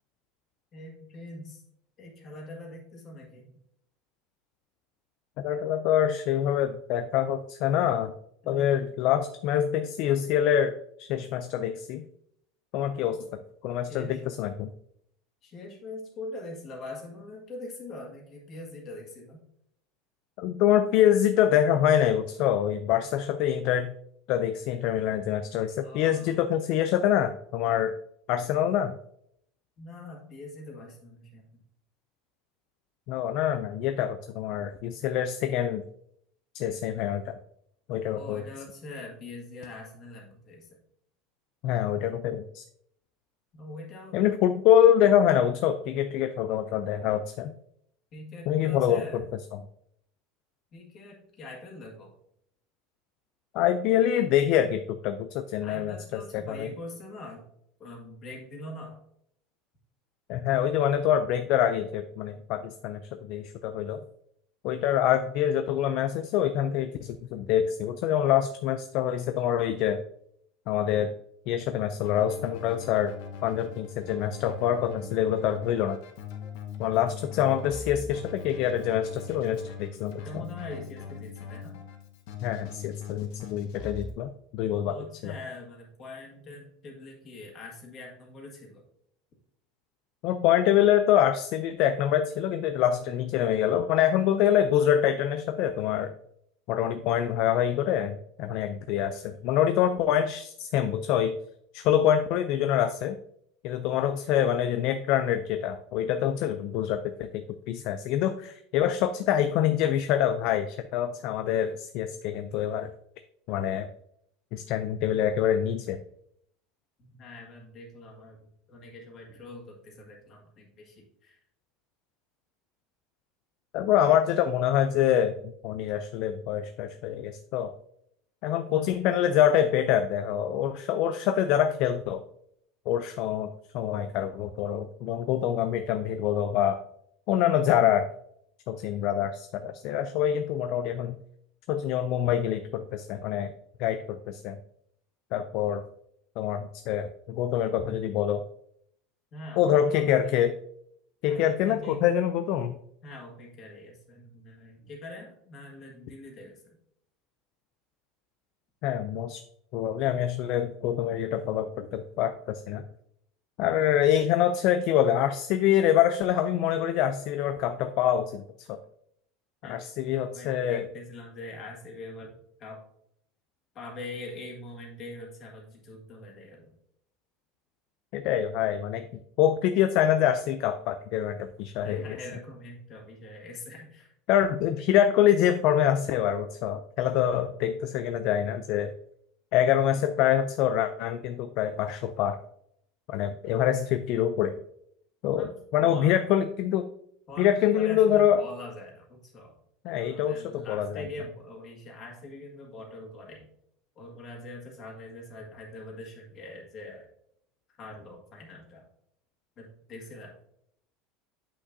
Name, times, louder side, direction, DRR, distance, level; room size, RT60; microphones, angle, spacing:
voice 1, 0.7-1.6 2.0-3.6 8.4-8.8 13.9-14.2 15.4-19.4 25.8-26.4 29.8-31.5 38.1-40.8 43.5-44.2 48.1-49.2 50.7-52.1 55.6-57.4 57.8-59.0 80.2-81.8 84.9-88.8 117.0-121.4 128.7-129.1 149.3-150.3 151.3-152.1 153.0-156.6 169.6-169.9 170.2-172.8 173.7-176.7 181.8-184.1 195.3-195.5 195.8-196.2 197.3-199.6 199.9-203.5 204.0-207.1 207.8-208.8 209.6-210.3, left 2 dB, 30° left, -1 dB, 1.9 m, -43 dB
voice 2, 5.4-8.1 8.5-10.7 11.0-12.0 12.7-14.7 20.4-23.9 24.3-27.9 28.3-28.9 33.1-35.8 36.5-37.4 37.9-38.4 41.6-42.6 44.1-47.5 48.5-49.2 49.5-49.6 53.5-56.7 60.3-64.0 64.6-70.0 70.7-71.1 71.5-73.1 73.4-76.0 76.8-80.4 82.4-85.0 85.2-85.3 90.2-96.1 96.7-101.4 101.7-103.2 103.6-112.9 113.5-113.9 114.5-116.0 123.7-127.7 128.4-132.2 132.9-136.8 137.3-138.1 138.7-141.2 141.7-143.5 143.8-144.6 145.3-145.8 146.4-148.4 149.6-150.6 151.2-152.8 158.8-159.4 159.7-162.8 163.6-168.8 169.6-170.9 178.1-179.1 179.4-182.0 184.3-188.9 189.5-192.4 193.1-194.5 195.2-196.9 197.4-198.4 199.8-201.0, left 10 dB, 50° left, 9 dB, 0.3 m, -25 dB
Keyboard (musical), 72.0-84.1, left 6 dB, 65° left, 1.1 m, -40 dB
8.2 x 5.8 x 2.7 m, 0.71 s
cardioid pair, 165°, 0 cm